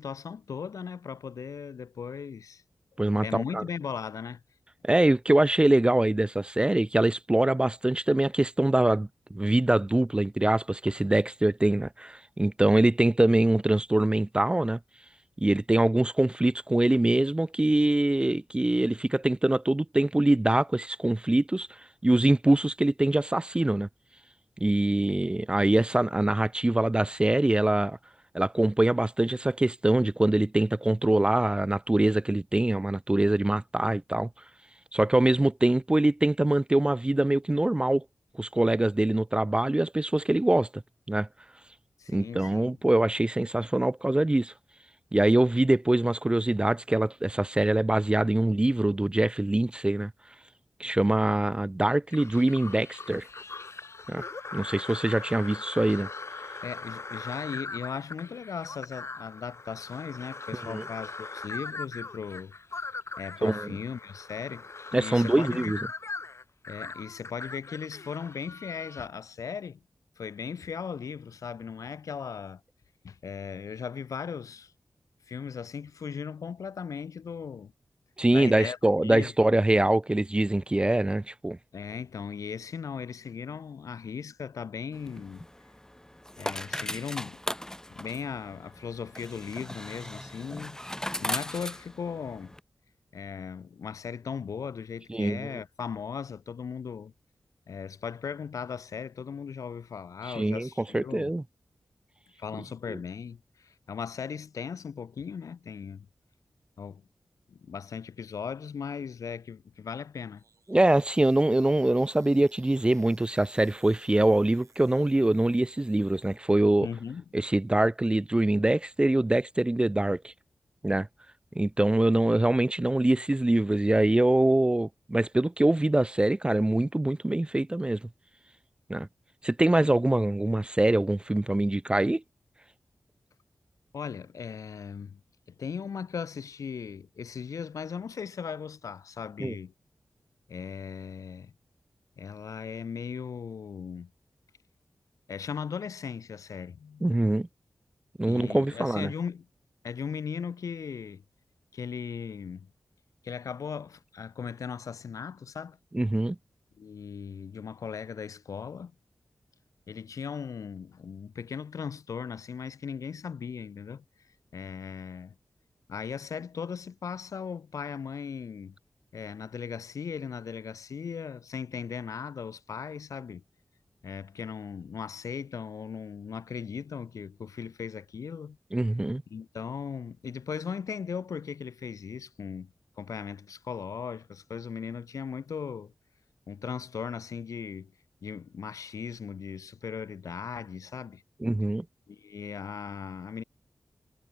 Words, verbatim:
situação toda, né, pra poder depois Depois é matar o muito cara. bem bolada, né? É, e o que eu achei legal aí dessa série é que ela explora bastante também a questão da vida dupla, entre aspas, que esse Dexter tem, né? Então ele tem também um transtorno mental, né? E ele tem alguns conflitos com ele mesmo que, que ele fica tentando a todo tempo lidar com esses conflitos e os impulsos que ele tem de assassino, né? E aí essa a narrativa lá da série, ela, ela acompanha bastante essa questão de quando ele tenta controlar a natureza que ele tem, é uma natureza de matar e tal. Só que ao mesmo tempo ele tenta manter uma vida meio que normal com os colegas dele no trabalho e as pessoas que ele gosta, né? Sim, Então, sim. pô, eu achei sensacional por causa disso. E aí eu vi depois umas curiosidades que ela, essa série ela é baseada em um livro do Jeff Lindsay, né? Que chama Darkly Dreaming Dexter, né? Não sei se você já tinha visto isso aí, né? É, j- já e eu acho muito legal essas a- adaptações, né, que o pessoal Uhum. faz para os livros e pro, é, pro São, filme, a série. é, E são você dois pode ver, livros, né? é, e você pode ver que eles foram bem fiéis. à à série foi bem fiel ao livro, sabe? Não é aquela. é, eu já vi vários filmes assim que fugiram completamente do, da Sim, da, ideia do histó da livro. história real que eles dizem que é, né? Tipo, É, então, e esse não, eles seguiram a risca, tá bem, é, seguiram bem a, a filosofia do livro mesmo, assim. Não é à toa que ficou é, uma série tão boa do jeito que sim, é, famosa, todo mundo. é, você pode perguntar da série, todo mundo já ouviu falar, ou já sim, com assistiu, certeza. falam super bem. É uma série extensa um pouquinho, né? Tem ó, bastante episódios, mas é que, que vale a pena. É, assim, eu não, eu não, eu não saberia te dizer muito se a série foi fiel ao livro, porque eu não li, eu não li esses livros, né? Que foi o Uhum. esse Darkly Dreaming Dexter e o Dexter in the Dark, né? Então eu não, eu realmente não li esses livros. E aí eu, mas pelo que eu vi da série, cara, é muito, muito bem feita mesmo, né? Você tem mais alguma, alguma série, algum filme pra me indicar aí? Olha, é, tem uma que eu assisti esses dias, mas eu não sei se você vai gostar, Hum. sabe? É, ela é meio. É, chama Adolescência a série. Uhum. Não, nunca ouvi E falar, assim, é né? de um, é de um menino que, que ele, que ele acabou ah, cometendo um assassinato, sabe? Uhum. E de uma colega da escola. Ele tinha um, um pequeno transtorno, assim, mas que ninguém sabia, entendeu? É, aí a série toda se passa o pai e a mãe é, na delegacia, ele na delegacia, sem entender nada, os pais, sabe? É, porque não, não aceitam ou não, não acreditam que, que o filho fez aquilo. Uhum. Então, e depois vão entender o porquê que ele fez isso, com acompanhamento psicológico, as coisas. O menino tinha muito um transtorno, assim, de, de machismo, de superioridade, sabe? Uhum. E a, a menina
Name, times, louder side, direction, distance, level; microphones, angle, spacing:
voice 1, 0.0-2.6 3.2-4.4 42.0-42.8 56.6-62.5 63.2-65.7 66.7-69.8 70.2-72.6 73.0-74.7 75.3-77.7 78.3-78.8 79.0-79.5 81.7-85.4 86.4-87.4 87.9-90.8 91.2-92.5 93.1-97.1 97.7-101.3 102.4-106.1 106.8-107.0 107.5-110.4 116.8-117.2 133.9-135.2 135.6-139.7 140.5-141.5 142.2-144.1 145.3-147.1 148.3-149.5 149.8-151.2 151.7-152.7 153.2-155.8 156.8-158.9 159.9-164.0 164.5-165.3 165.9-168.8 169.1-173.4 174.0-178.6 179.3-182.7 183.0-185.9 186.5-187.9 188.2-191.2 192.1-193.4, left 6 dB, 85° left, 0.9 m, -38 dB
voice 2, 3.0-3.6 4.8-14.8 15.4-21.7 22.0-23.9 24.6-28.0 28.3-34.3 34.9-38.0 38.4-40.8 41.1-41.3 42.1-44.5 45.1-50.1 50.8-53.3 54.1-54.2 54.5-56.1 60.7-60.8 63.4-63.8 64.9-65.8 78.2-81.6 95.1-95.5 100.3-101.4 102.9-103.0 110.7-116.9 117.3-120.3 120.8-121.1 121.6-128.0 128.9-129.1 129.4-132.2 139.4-139.6 147.0-147.5 148.2-149.1 155.9-156.4 178.7-179.2 191.4-191.8, right 1 dB, 15° right, 0.3 m, -24 dB
sound 1, 52.1-69.1, left 4 dB, 55° left, 4.6 m, -40 dB
sound 2, 84.9-92.6, left 1 dB, 10° left, 4.9 m, -38 dB
sound 3, 110.4-116.4, right 5 dB, 75° right, 7.6 m, -61 dB
cardioid pair, 50°, 6 cm